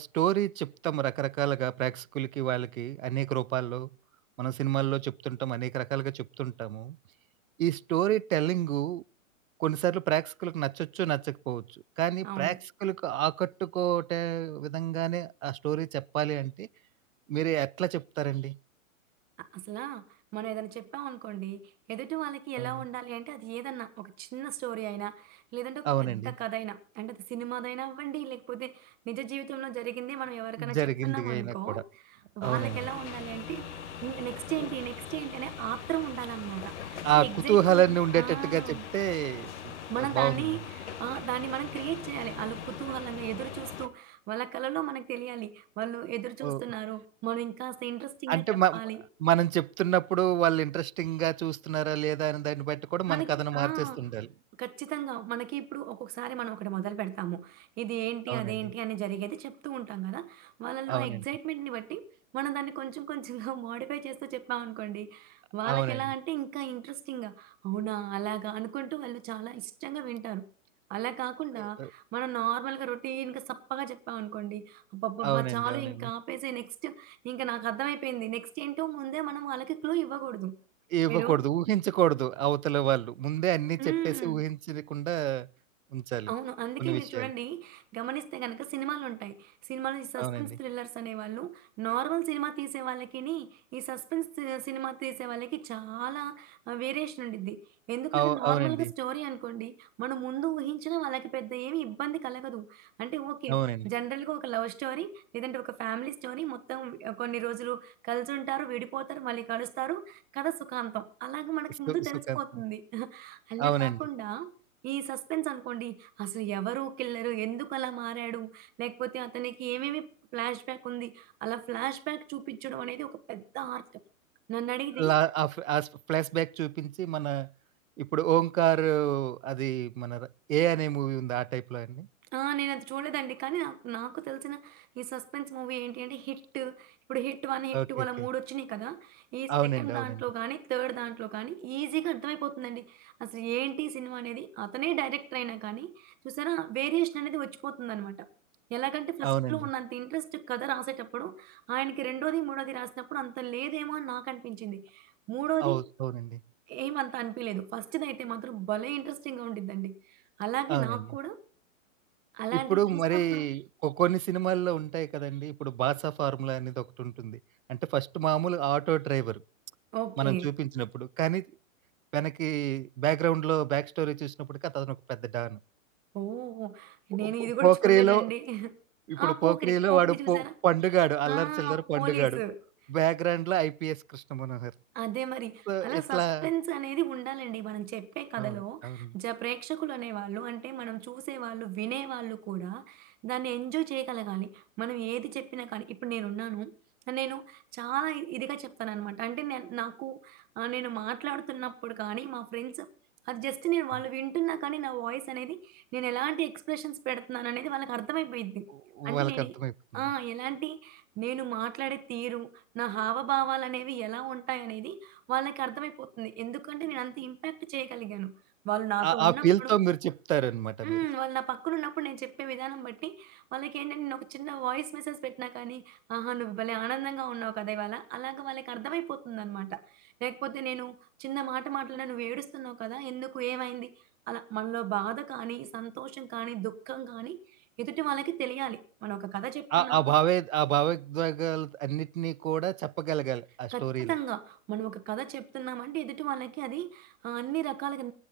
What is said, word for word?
Story చెప్తాం రకరకాలుగా ప్రేక్షకులకి, వాళ్ళకి అనేక రూపాల్లో మనం సినిమాల్లో చెప్తుంటాం. అనేక రకాలుగా చెప్తుంటాము. ఈ స్టోరీ టెల్లింగు కొన్నిసార్లు ప్రేక్షకులకు నచ్చొచ్చు, నచ్చకపోవచ్చు. కానీ అవును. ప్రేక్షకులకు ఆకట్టుకోటే విధంగానే ఆ స్టోరీ చెప్పాలి అంటే మీరు ఎట్లా చెప్తారండి? అ అసలా మనం ఏదైనా చెప్పామనుకోండి, ఎదుటి వాళ్ళకి ఎలా అవును. ఉండాలి అంటే అది ఏదన్నా ఒక చిన్న స్టోరీ అయినా, లేదంటే ఒక పెద్ద అవునండి. కథ అయినా, అంటే అది సినిమాదైనా అవ్వండి, లేకపోతే నిజ జీవితంలో జరిగిందే మనం ఎవరికైనా జరిగింది అయినా చెప్తున్నామనుకో, కూడా. అవునండి. వాళ్ళకెలా ఉండాలి అంటే ఇంక నెక్స్ట్ ఏంటి? నెక్స్ట్ ఏంటి? అనే ఆత్రం ఉండాలనమాట. ఆ అంటే ఎక్సైట్‌మెంట్ కుతూహలాన్ని ఆ! ఉండేటట్టుగా చెప్తే మనం దాన్ని బావుంటుంది. ఆహ్, దాన్ని మనం క్రియేట్ చేయాలి. ఆళ్ళు కుతూహలంగా ఎదురు చూస్తూ వాళ్ళ కళ్ళలో మనకు తెలియాలి. వాళ్ళు ఎదురు ఓహ్! చూస్తున్నారు. మనం ఇంకాస్త ఇంట్రెస్టింగ్‌గా అంటే మ చెప్పాలి. మనం చెప్తున్నప్పుడు వాళ్ళు ఇంట్రెస్టింగ్‌గా చూస్తున్నారా లేదా అని దాన్ని బట్టి కూడా మన మనకి కథను ఆ! మార్చేస్తుండాలి. ఖచ్చితంగా. మనకి ఇప్పుడు ఒక్కొక్కసారి మనం ఒకటి మొదలు పెడతాము. ఇది ఏంటి? అవునండి. అదేంటి? అని జరిగేది చెప్తూ ఉంటాం గదా! వాళ్ళలో అవునండి. ఎక్సైట్‌మెంట్‌ని బట్టి మనం దాన్ని కొంచెం కొంచెంగా మోడిఫై చేస్తూ చెప్పామనుకోండి, వాళ్ళకెలా అవునండి. అంటే ఇంకా ఇంట్రెస్టింగ్‌గా అవునా! అలాగా అనుకుంటూ వాళ్ళు చాలా ఇష్టంగా వింటారు. అలా కాకుండా ఆహ్, ఆహ్, మనం నార్మల్‌గా రొటీన్‌గా సప్పగా చెప్పామనుకోండి, అబ్బబ్బబ్బా! అవునండి. చాలు ఇంక అవునండి. ఆపేసేయి నెక్స్ట్ ఇంక నాకర్థమైపోయింది. నెక్స్ట్ ఏంటో ముందే మనం వాళ్ళకి క్లూ ఇవ్వకూడదు. మీరు ఇవ్వకూడదు. ఊహించకూడదు అవతల వాళ్ళు. ముందే అన్నీ చెప్పేసి హ్మ్. ఊహించకుండా ఉంచాలి అవును. అందుకే కొన్ని మీరు విషయాలు. చూడండి గమనిస్తే గనక సినిమాలుంటాయి. సినిమాలో ఈ సస్పెన్స్ అవునండి. థ్రిల్లర్స్ అనేవాళ్ళు నార్మల్ సినిమా తీసే వాళ్ళకిని, ఈ సస్పెన్స్ సినిమా తీసే వాళ్ళకి చాలా ఆహ్, వేరియేషన్ ఉండిద్ది. ఎందుకంటే అవు నార్మల్‌గా అవునండి. స్టోరీ అనుకోండి, మనం ముందు ఊహించినా వాళ్ళకి పెద్ద ఏమి ఇబ్బంది కలగదు. అంటే ఓకే. అవునండి. జనరల్‌గా ఒక లవ్ స్టోరీ లేదంటే ఒక ఫ్యామిలీ స్టోరీ మొత్తం ఆహ్, కొన్ని రోజులు కలిసుంటారు, విడిపోతారు, మళ్ళీ కలుస్తారు. కథ సుఖాంతం. అలాగా మనకి సు ముందు సుఖాంతం. తెలిసిపోతుంది. అలా అవునండి. కాకుండా ఈ సస్పెన్స్ అనుకోండి అసలు ఎవరు కిల్లరు? ఎందుకలా మారాడు? లేకపోతే అతనికి ఏమేమి ఫ్లాష్ బ్యాక్ ఉంది? అలా ఫ్లాష్ బ్యాక్ చూపించడం అనేది ఒక పెద్ద ఆర్ట్. నన్నడిగితే లా ఆ ఫ్ ఆ ఫ్లాష్ బ్యాక్ చూపించి మన ఇప్పుడు 'ఓంకార్' అది మన 'ఏ' అనే మూవీ ఉంది. ఆ టైప్‌లో అండి? ఆ! నేనది చూడలేదండి. కానీ నాకు నాకు తెలిసిన ఈ సస్పెన్స్ మూవీ ఏంటి అంటే 'హిట్' ఇప్పుడు 'hit one', 'hit two' okay. అలా ఓకే. మూడు వచ్చినియి కదా! ఈ అవునండి. సెకండ్ దాంట్లో అవునండి. గాని, థర్డ్ దాంట్లో కానీ ఈజీగా అర్థమైపోతుందండి. అసలు ఏంటి సినిమా అనేది అతనే డైరెక్టర్ అయినా కానీ చూసారా వేరియేషన్ అనేది వచ్చిపోతుందనమాట. ఎలాగంటే ఫస్ట్‌లో అవునండి. ఉన్నంత ఇంట్రెస్ట్ కథ రాసేటప్పుడు ఆయనకి రెండోది, మూడోది రాసినప్పుడు అంత లేదేమో అని నాకనిపించింది. మూడోది అవు అవునండి. ఏమంత అనిపియలేదు. ఫస్ట్‌దయితే మాత్రం భలే ఇంట్రెస్టింగ్‌గా ఉండిద్దండి. అలాగే నాకు అవునండి. కూడా ఇప్పుడు అలాంటివి మరి చూసినప్పుడు కొ కొన్ని సినిమాల్లో ఉంటాయి కదండీ! ఇప్పుడు 'బాసా ఫార్ములా' అనేది ఒకటుంటుంది. అంటే ఫస్ట్ మామూలు ఆటో డ్రైవర్ మనం ఓకే. చూపించినప్పుడు. కానీ వెనకి బ్యాక్‌గ్రౌండ్‌లో బ్యాక్ స్టోరీ చూసినప్పటికి అతను ఒక పెద్ద డాన్. ఓహ్! పో నేను పో ఇది గూడా 'పోకిరి'లో చూడలేదండి. ఆ! ఇప్పుడు 'పోకిరి'. 'పోకిరి'లో వాడు 'పోకిరి' పొ చూసారా? పండుగాడు. ఆ! అల్లరి చిల్లర పండుగాడు. పోలీసు. బ్యాక్‌గ్రౌండ్‌లో ఐపీఎస్ కృష్ణ మనోహర్. అదే మరి. సో, అలా ఇట్లా సస్పెన్స్ అనేది ఉండాలండి. మనం చెప్పే అవును. కథలో అవును. జ ప్రేక్షకులనేవాళ్ళు అంటే మనం చూసేవాళ్ళు, వినేవాళ్ళు కూడా దాన్ని ఎంజాయ్ చేయగలగాలి. మనం ఏది చెప్పినా కానీ ఇప్పుడు నేనున్నాను. నేను చాలా ఇదిగా చెప్తాననమాట. అంటే నేను నాకు ఆహ్, నేను మాట్లాడుతున్నప్పుడు కానీ మా ఫ్రెండ్స్ అది జస్ట్ నేను వాళ్ళు వింటున్నా కానీ నా వాయిస్ అనేది నేను ఎలాంటి ఎక్స్‌ప్రెషన్స్ పెడుతున్నాననేది వాళ్ళకి అర్థమైపోయిద్ది. అంటే నేను ఆ! వాళ్ళకర్థమైపోతుంది. ఎలాంటి నేను మాట్లాడే తీరు నా హావభావాలనేవి ఎలా ఉంటాయనేది వాళ్ళకి అర్థమైపోతుంది. ఎందుకంటే నేనంత ఇంపాక్ట్ చేయగలిగాను. వాళ్ళు ఆ నాతో ఆ ఉన్నప్పుడు ఫీల్‌తో మీరు చెప్తారనమాట మీరు. హ్మ్. వాళ్ళు నా పక్కనున్నప్పుడు నేను చెప్పే విధానం బట్టి వాళ్ళకేంటంటే నేనొక చిన్న వాయిస్ మెసేజ్ పెట్టినా కానీ, ఆహా! నువ్వు భలే ఆనందంగా ఉన్నావు కదా! ఇవాళ అలాగా వాళ్ళకి అర్థమైపోతుందనమాట. లేకపోతే నేను చిన్న మాట మాట్లాడినా నువ్వు ఏడుస్తున్నావు కదా! ఎందుకు ఏమైంది? అలా మనలో బాధ కానీ, సంతోషం కానీ, దుఃఖం కానీ ఎదుటి వాళ్ళకి తెలియాలి. మనం ఒక కథ ఆ ఆ చెప్తున్నాము భావే ఆ భావోద్వేగాలు అన్నిటిని కూడా చెప్పగలగాలి ఆ స్టోరీలో. ఖచ్చితంగా. మనం ఒక కథ చెప్తున్నామంటే ఎదుటి వాళ్ళకి అది ఆహ్, అన్ని రకాలుగా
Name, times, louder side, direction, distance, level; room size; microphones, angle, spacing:
voice 1, 0.0-3.9 4.4-7.0 7.6-9.0 9.6-16.7 17.3-18.6 22.6-22.8 25.8-26.3 30.6-31.8 32.4-32.8 37.0-39.5 40.1-40.5 46.4-46.6 48.3-48.9 49.2-54.3 58.3-58.5 60.9-61.2 65.6-66.0 71.6-71.9 75.2-75.9 80.9-85.5 85.9-86.3 86.8-87.3 90.2-90.6 98.1-98.9 103.5-103.9 111.9-112.4 113.6-114.0 125.0-127.5 128.0-132.1 137.7-138.1 139.5-140.2 149.2-149.7 155.6-156.4 160.7-161.0 162.5-167.4 167.7-169.4 170.2-171.5 172.1-175.6 177.2-178.3 179.1-182.4 182.9-184.7 185.7-186.5 188.4-189.1 209.0-209.7 219.0-221.0 239.7-244.1, right 13 dB, 75° right, 0.6 m, -28 dB
voice 2, 12.2-12.6 19.5-20.0 20.3-21.6 21.9-30.8 31.0-33.7 34.0-38.8 39.9-49.0 53.1-54.0 54.6-62.1 62.3-70.4 70.9-80.6 81.1-81.4 83.8-84.4 86.3-97.6 97.9-103.6 103.8-114.5 114.8-123.8 124.5-125.1 132.3-148.3 148.7-155.8 156.7-161.4 162.3-163.5 169.9-170.5 176.1-178.7 179.2-180.5 181.2-182.5 184.9-196.7 197.1-202.9 203.2-208.7 209.0-209.5 209.9-218.3 218.6-219.7 220.8-233.9 234.3-237.4 237.8-240.1 243.7-248.1, right 14 dB, 20° right, 1.3 m, -34 dB
sound 1, 32.4-43.9, left 8 dB, 55° left, 1.9 m, -41 dB
24.5 x 9.8 x 4.1 m
hypercardioid pair, 145°, 41 cm